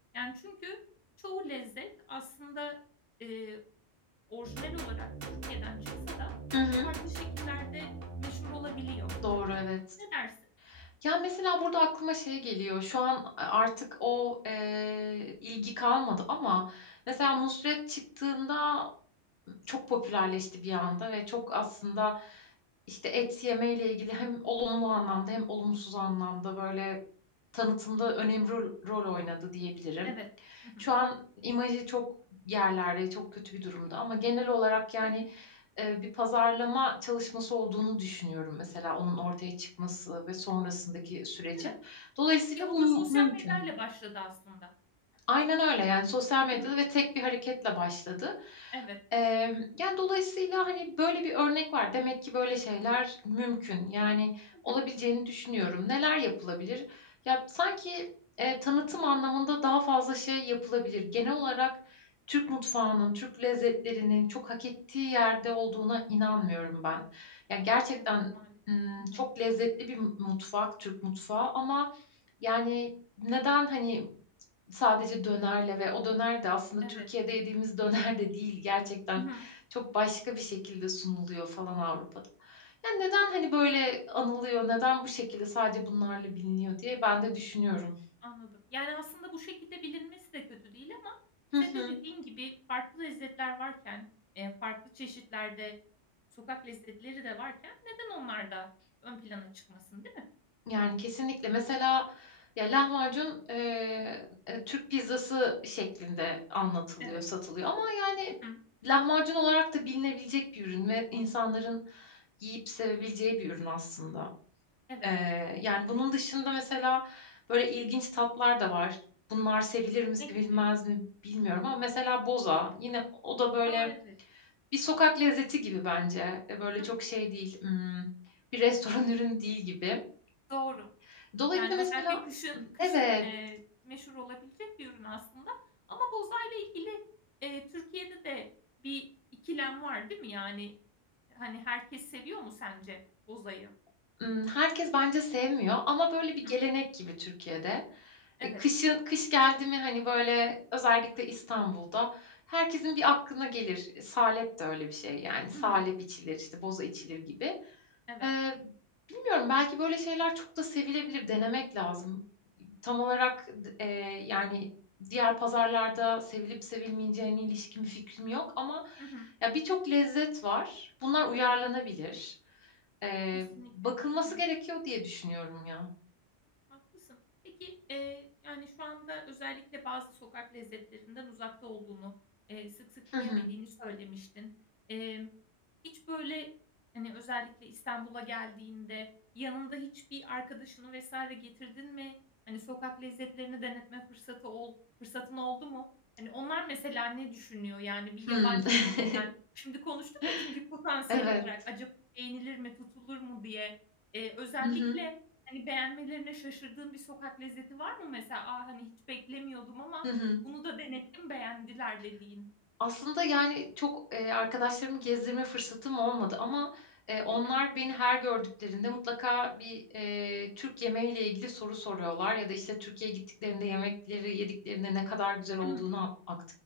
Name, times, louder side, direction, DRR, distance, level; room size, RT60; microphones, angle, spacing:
voice 1, 0.1-0.8 1.2-2.8 3.2-3.6 4.3-5.1 5.5-6.3 6.8-7.9 8.2-9.1 10.0-10.3 17.2-17.3 30.0-30.3 30.6-30.9 41.5-41.7 42.6-44.7 46.5-46.7 48.7-49.0 54.7-54.8 67.9-68.1 68.3-68.5 69.1-69.3 76.8-77.1 79.2-79.5 88.2-91.2 91.6-94.0 94.4-95.7 96.5-98.7 99.0-100.2 107.0-107.2 108.4-108.6 114.9-115.1 120.2-120.6 123.7-124.1 126.8-126.9 130.5-130.9 131.5-133.6 133.8-135.5 135.9-137.0 137.4-138.4 138.8-139.0 139.4-140.7 141.3-143.0 143.3-143.7 146.4-146.6 148.4-148.6 155.5-155.8 158.1-158.3 169.0-169.3 173.3-174.0 174.2-174.4 176.7-177.1 177.6-182.1 182.5-184.5 184.9-185.3 186.1-186.5 186.9-189.1 189.3-192.1 192.5-194.7 195.0-195.8 196.2-199.3 199.6-200.1 200.4-201.9 202.1-203.7 204.1-205.1 205.5-210.0 210.4-212.5 217.4-217.6 225.6-225.9, left 2 dB, 15° left, 3 dB, 0.3 m, -41 dB
sound 1, 4.4-9.6, right 4 dB, 55° right, 1.0 m, -40 dB
voice 2, 6.5-6.9 9.2-9.8 10.7-18.8 19.7-22.5 22.9-27.0 27.5-30.1 30.8-31.1 31.4-32.0 32.5-43.6 45.3-48.7 49.1-58.0 58.4-68.3 68.7-71.9 72.4-72.9 73.2-74.1 74.7-82.1 82.4-88.0 91.5-91.9 100.7-108.3 108.8-114.3 115.0-119.0 119.3-123.9 124.7-128.1 128.5-130.0 131.3-132.2 132.8-133.2 144.2-148.2 148.6-157.5 158.2-158.7 159.1-162.2 162.6-164.7 165.0-169.1 169.4-172.3 173.0-175.9 183.1-183.5 198.3-199.2 200.2-200.6 201.1-201.4 204.6-205.0 210.0-210.4 212.8-226.5, left 5 dB, 55° left, 2 dB, 0.9 m, -31 dB
3.7 x 2.9 x 3.5 m, 0.43 s
omnidirectional pair, 1.2 m